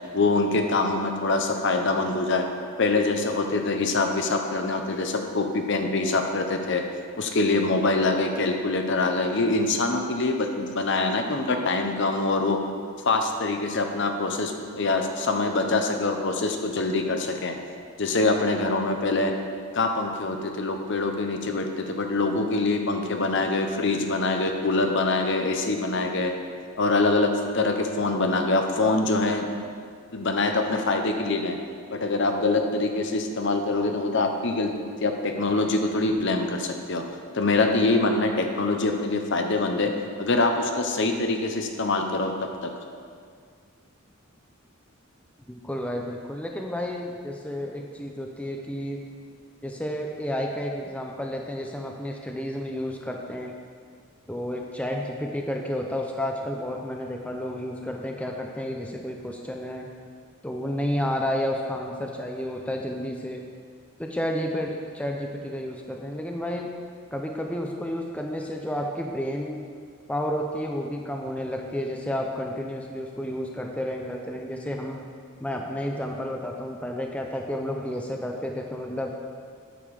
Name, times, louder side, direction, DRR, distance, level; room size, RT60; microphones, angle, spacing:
voice 1, 0.1-2.4 2.8-6.8 7.2-12.6 13.0-17.5 18.0-19.3 19.7-26.3 26.8-29.5 30.1-31.6 31.9-34.7 35.0-37.0 37.3-39.9 40.2-42.3 42.6-42.7, left 3 dB, 60° left, 4 dB, 0.8 m, -24 dB
voice 2, 45.5-49.1 49.6-53.5 54.3-59.9 60.4-63.4 64.0-66.7 67.1-69.6 70.1-75.1 75.4-79.1, equal, 5° left, 1 dB, 0.5 m, -31 dB
9.0 x 6.8 x 4.8 m, 2.1 s
head